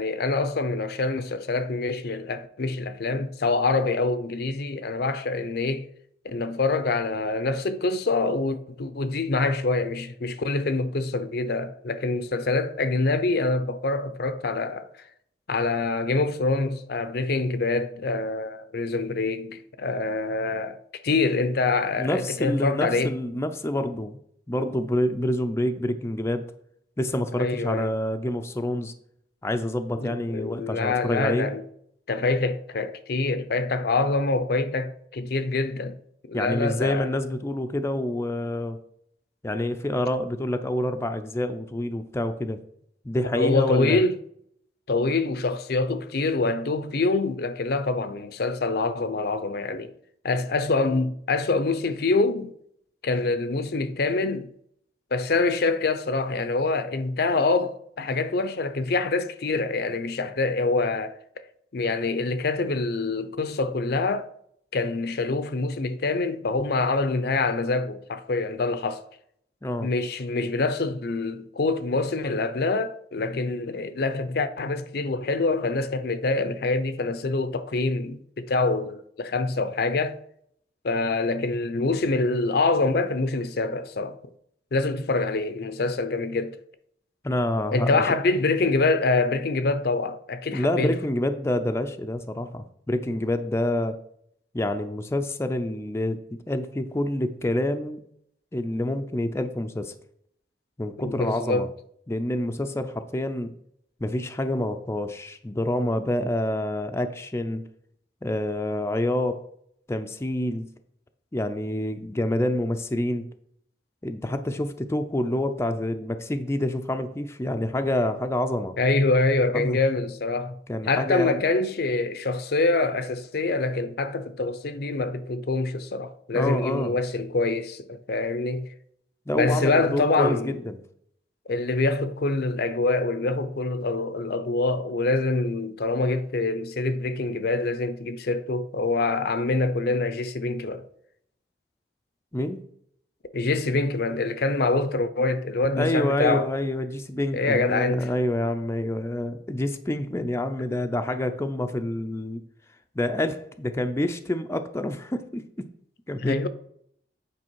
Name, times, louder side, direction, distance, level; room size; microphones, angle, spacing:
voice 1, 0.0-5.9 6.2-14.9 15.5-20.8 21.0-23.1 27.4-27.9 30.0-31.6 32.1-36.0 36.3-37.1 43.3-44.2 44.9-49.9 50.2-52.5 53.0-54.5 55.1-61.2 61.7-64.3 64.7-69.0 69.8-80.2 80.8-84.2 84.7-86.6 87.7-91.0 101.0-101.7 118.8-120.6 120.9-128.7 129.4-130.6 131.5-140.9 143.3-146.5 147.3-148.0 156.2-156.5, left 3 dB, 60° left, 0.6 m, -25 dB
voice 2, 22.0-24.2 24.5-26.5 27.0-28.9 29.4-31.5 36.3-38.8 39.4-42.6 43.0-44.0 69.6-69.9 87.2-88.0 90.5-94.0 94.5-98.0 98.5-99.9 100.8-101.7 102.1-103.5 104.0-107.7 108.2-109.5 109.9-110.7 111.3-113.3 114.0-118.8 119.5-119.8 120.7-121.4 126.3-127.0 129.3-130.8 142.3-142.7 145.8-152.4 153.0-155.7 156.1-156.5, left 1 dB, 15° left, 0.5 m, -27 dB
8.7 x 5.1 x 4.6 m
head